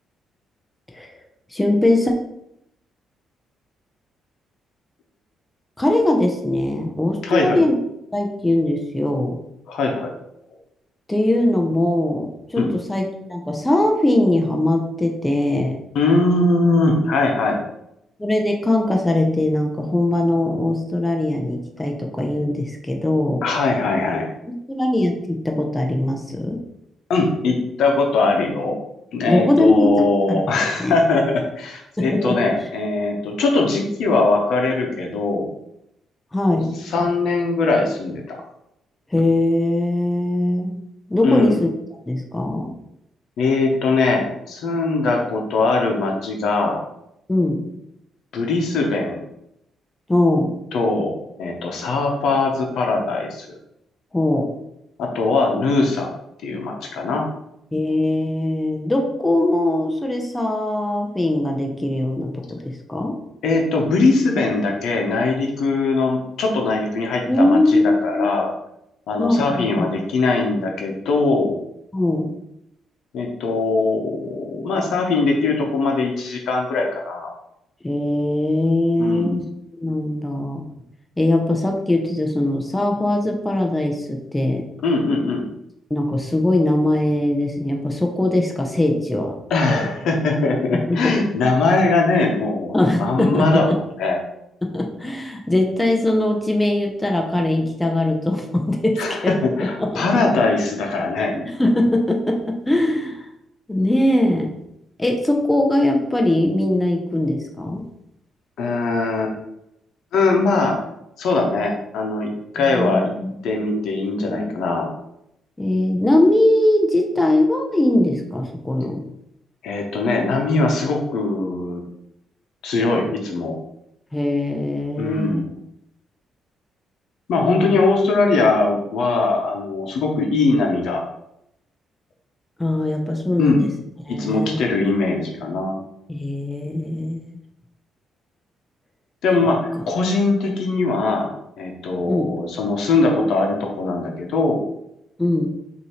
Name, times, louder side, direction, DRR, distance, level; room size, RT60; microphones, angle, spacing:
voice 1, 1.5-2.1 5.8-7.8 8.1-9.4 11.1-15.8 18.2-23.5 24.5-26.6 29.3-30.9 32.0-32.5 36.3-36.9 39.1-41.7 42.1-42.7 47.3-47.7 50.1-50.6 54.1-54.6 57.7-63.2 67.3-68.3 69.2-69.9 71.9-72.4 77.8-79.4 79.8-80.7 81.2-84.7 85.9-89.4 90.7-91.2 92.7-93.8 94.6-100.2 101.4-103.3 103.7-104.6 105.0-107.9 112.7-114.6 115.6-119.1 124.1-125.4 127.4-127.7 132.6-133.7 134.1-134.6 136.1-137.4 142.1-142.4 145.2-145.6, left 1 dB, 10° left, 2 dB, 0.6 m, -21 dB
voice 2, 7.2-7.6 9.7-10.1 12.6-12.7 15.9-17.6 23.4-24.3 27.1-28.8 29.1-35.5 36.9-38.4 41.2-41.6 43.4-46.8 48.3-49.2 50.7-51.1 51.4-53.5 55.0-56.1 56.4-57.3 63.4-68.5 69.1-71.5 73.1-77.3 79.0-79.5 84.8-85.4 89.5-94.2 99.0-101.3 108.6-109.3 110.1-110.8 111.2-113.1 113.4-114.9 119.6-121.8 122.6-123.6 125.0-125.5 127.3-131.0 133.4-133.7 134.1-135.8 139.2-144.6, left 3 dB, 75° left, 1 dB, 0.9 m, -21 dB
5.2 x 2.8 x 3.0 m, 0.81 s
cardioid pair, 90°, 0 cm